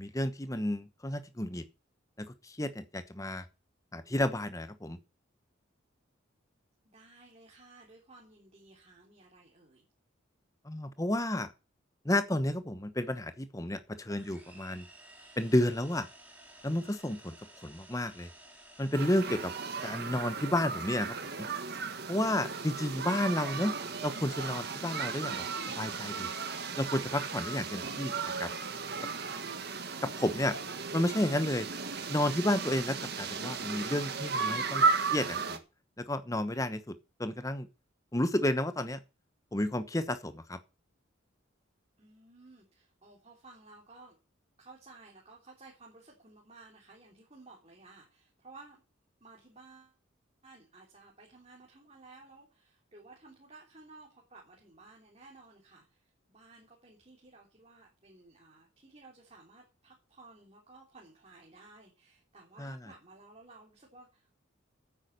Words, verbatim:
มีเรื่องที่มันค่อนข้างที่หงุดหงิดแล้วก็เครียดเนี่ยอยากจะมาหาที่ระบายหน่อยครับผมได้เลยค่ะด้วยความยินดีค่ะมีอะไรเอ่ยอาเพราะว่าณตอนเนี้ยครับผมมันเป็นปัญหาที่ผมเนี่ยเผชิญอยู่ประมาณเป็นเดือนแล้วอะแล้วมันก็ส่งผลกับผลมากๆเลยมันเป็นเรื่องเกี่ยวกับการนอนที่บ้านผมเนี่ยครับผมเพราะว่าจริงๆบ้านเราเนาะเราควรจะนอนที่บ้านเราได้อย่างแบบสบายใจดีเราควรจะพักผ่อนได้อย่างเต็มที่แต่กับกับกับผมเนี่ยมันไม่ใช่อย่างนั้นเลยนอนที่บ้านตัวเองแล้วกลับกลายเป็นว่ามันมีเรื่องที่ทำให้ต้องเครียดอะครับผมแล้วก็นอนไม่ได้ในสุดจนกระทั่งผมรู้สึกเลยนะว่าตอนเนี้ยผมมีความเครียดสะสมอะครับอืมโอ้พอฟังแล้วก็เข้าใจแล้วก็เข้าใจความรู้สึกคุณมากๆนะคะอย่างที่คุณบอกเลยอะเพราะว่ามาที่บ้านอาจจะไปทำงานมาทั้งวันแล้วแล้วหรือว่าทำธุระข้างนอกพอกลับมาถึงบ้านเนี่ยแน่นอนค่ะบ้านก็เป็นที่ที่เราคิดว่าเป็นอ่าที่ที่เราจะสามารถพักผ่อนแล้วก็ผ่อนคลายได้แต่ว่าใช่กลับมาแล้วแล้วเรารู้สึกว่า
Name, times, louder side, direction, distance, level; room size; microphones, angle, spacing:
voice 1, 0.0-1.6 2.2-3.4 3.9-5.0 10.6-11.5 12.0-14.8 15.4-16.1 16.6-17.3 17.6-18.3 18.8-19.5 19.8-21.5 22.1-23.8 24.0-26.3 26.8-28.1 28.4-28.5 30.0-30.6 30.9-31.7 32.1-35.6 36.0-36.8 37.2-37.7 38.1-39.0 39.5-40.6 62.6-62.9, left 1 dB, 15° left, 1.1 m, -31 dB
voice 2, 6.8-9.8 42.0-44.2 44.6-48.8 49.2-50.0 50.4-64.4, right 3 dB, 30° right, 3.4 m, -56 dB
sound 1, 14.1-20.8, right 1 dB, 10° right, 3.8 m, -55 dB
sound 2, 18.9-35.6, right 5 dB, 50° right, 1.6 m, -35 dB
9.6 x 8.7 x 8.2 m
head